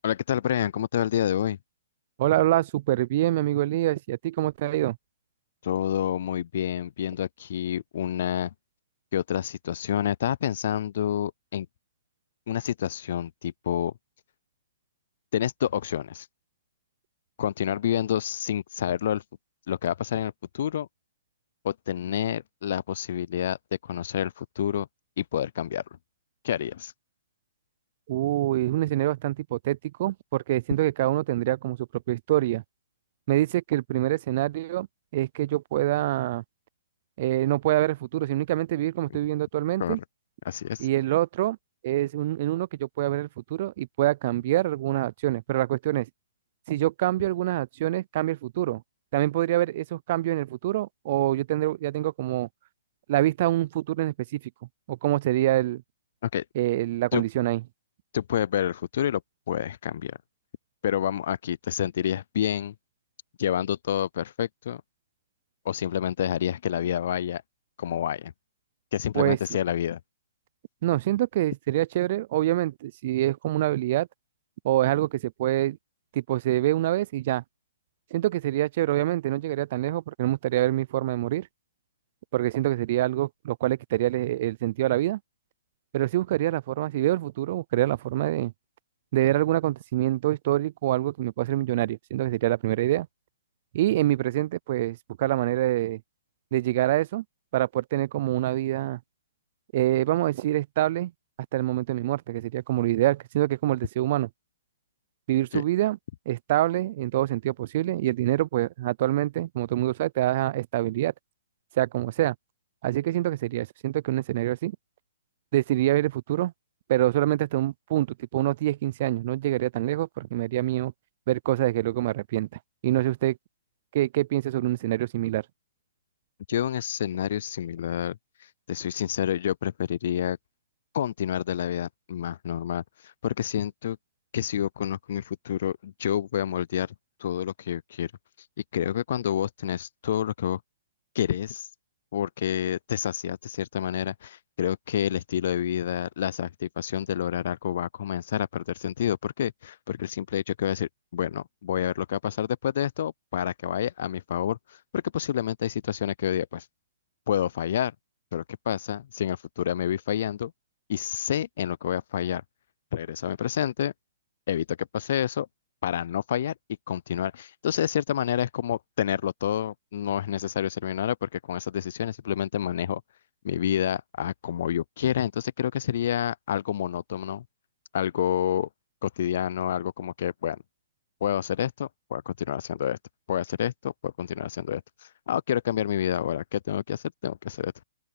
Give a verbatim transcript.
Hola, ¿qué tal, Brian? ¿Cómo te va el día de hoy? Hola, hola, súper bien, mi amigo Elías. ¿Y a ti cómo te ha ido? Todo muy bien, viendo aquí una que otra situación. Estaba pensando en una situación tipo, tenés dos opciones, continuar viviendo sin saber lo, del fu- lo que va a pasar en el futuro o tener la posibilidad de conocer el futuro y poder cambiarlo. ¿Qué harías? Uy, es un escenario bastante hipotético porque siento que cada uno tendría como su propia historia. Me dice que el primer escenario es que yo pueda, eh, no pueda ver el futuro, sino únicamente vivir como estoy viviendo actualmente. Correcto. Así es. Y el otro es un- en uno que yo pueda ver el futuro y pueda cambiar algunas acciones. Pero la cuestión es, si yo cambio algunas acciones, cambia el futuro. ¿También podría haber esos cambios en el futuro o yo tendré, ya tengo como la vista a un futuro en específico? ¿O cómo sería el, Ok, eh, la tú, condición ahí? tú puedes ver el futuro y lo puedes cambiar, pero vamos aquí, ¿te sentirías bien llevando todo perfecto o simplemente dejarías que la vida vaya como vaya? Que simplemente Pues sea la vida. no, siento que sería chévere, obviamente, si es como una habilidad o es algo que se puede, tipo, se ve una vez y ya. Siento que sería chévere, obviamente, no llegaría tan lejos porque no me gustaría ver mi forma de morir, porque siento que sería algo lo cual le quitaría el, el sentido a la vida, pero sí buscaría la forma, si veo el futuro, buscaría la forma de, de ver algún acontecimiento histórico o algo que me pueda hacer millonario. Siento que sería la primera idea. Y en mi presente, pues buscar la manera de, de llegar a eso para poder tener como una vida, eh, vamos a decir, estable hasta el momento de mi muerte, que sería como lo ideal, que siento que es como el deseo humano, vivir su Sí, vida estable en todo sentido posible y el dinero, pues actualmente, como todo el mundo sabe, te da estabilidad, sea como sea. Así que siento que sería eso, siento que un escenario así, decidiría ver el futuro, pero solamente hasta un punto, tipo unos diez quince años, no llegaría tan lejos porque me haría miedo ver cosas de que luego me arrepienta. Y no sé usted qué, qué piensa sobre un escenario similar. yo en un escenario similar, te soy sincero, yo preferiría continuar de la vida más normal, porque siento que si yo conozco mi futuro, yo voy a moldear todo lo que yo quiero. Y creo que cuando vos tenés todo lo que vos querés, porque te sacias de cierta manera, creo que el estilo de vida, la satisfacción de lograr algo va a comenzar a perder sentido. ¿Por qué? Porque el simple hecho que voy a decir, bueno, voy a ver lo que va a pasar después de esto para que vaya a mi favor, porque posiblemente hay situaciones que hoy día, pues, puedo fallar. Pero ¿qué pasa si en el futuro ya me vi fallando y sé en lo que voy a fallar? Regreso a mi presente, evito que pase eso para no fallar y continuar. Entonces, de cierta manera, es como tenerlo todo. No es necesario ser millonario porque con esas decisiones simplemente manejo mi vida a como yo quiera. Entonces, creo que sería algo monótono, algo cotidiano, algo como que, bueno, puedo hacer esto, puedo continuar haciendo esto. Puedo hacer esto, puedo continuar haciendo esto. Ah, quiero cambiar mi vida ahora. ¿Qué tengo que hacer? Tengo que hacer esto.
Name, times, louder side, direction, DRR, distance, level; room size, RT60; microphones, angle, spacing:
voice 1, 0.0-1.6 5.6-8.5 9.1-11.7 12.5-13.9 15.3-16.3 17.4-19.2 19.7-20.9 21.6-23.6 23.8-24.9 25.2-25.8 26.4-26.9 39.8-40.0 40.5-40.9 56.2-56.4 57.1-57.2 58.1-59.2 59.5-60.2 60.8-62.7 63.4-64.8 65.7-67.4 67.8-68.3 68.9-70.0 105.5-105.6 126.5-128.2 128.7-130.4 130.9-134.0 134.3-136.9 137.2-138.1 138.7-140.6 141.2-141.7 142.1-154.6 154.9-156.6 157.3-157.9 158.3-160.5 160.9-162.4 162.9-163.9 164.5-165.5 165.8-166.5 166.9-173.0 173.4-177.4 177.9-178.7 179.0-180.6 181.2-183.0 183.3-184.8 185.3-187.7, left 10 dB, 55° left, 0.3 m, -28 dB
voice 2, 2.2-5.0 28.1-32.6 33.3-34.9 35.1-36.4 37.2-40.0 40.8-41.6 41.8-46.1 46.7-48.8 49.1-52.5 53.1-54.4 54.9-55.8 56.6-57.6 69.1-69.4 70.8-74.1 74.6-75.8 76.1-77.4 78.1-81.5 82.3-85.2 85.9-88.5 89.1-93.1 93.7-96.0 96.5-97.2 97.5-99.0 99.7-101.1 101.5-104.3 105.3-106.0 106.3-111.1 111.8-112.4 112.8-114.7 115.5-116.5 116.9-118.1 118.3-120.9 121.3-122.5 122.8-123.4 123.9-125.4, right 14 dB, 45° right, 0.4 m, -25 dB
open air
hypercardioid pair, 150°, 0 cm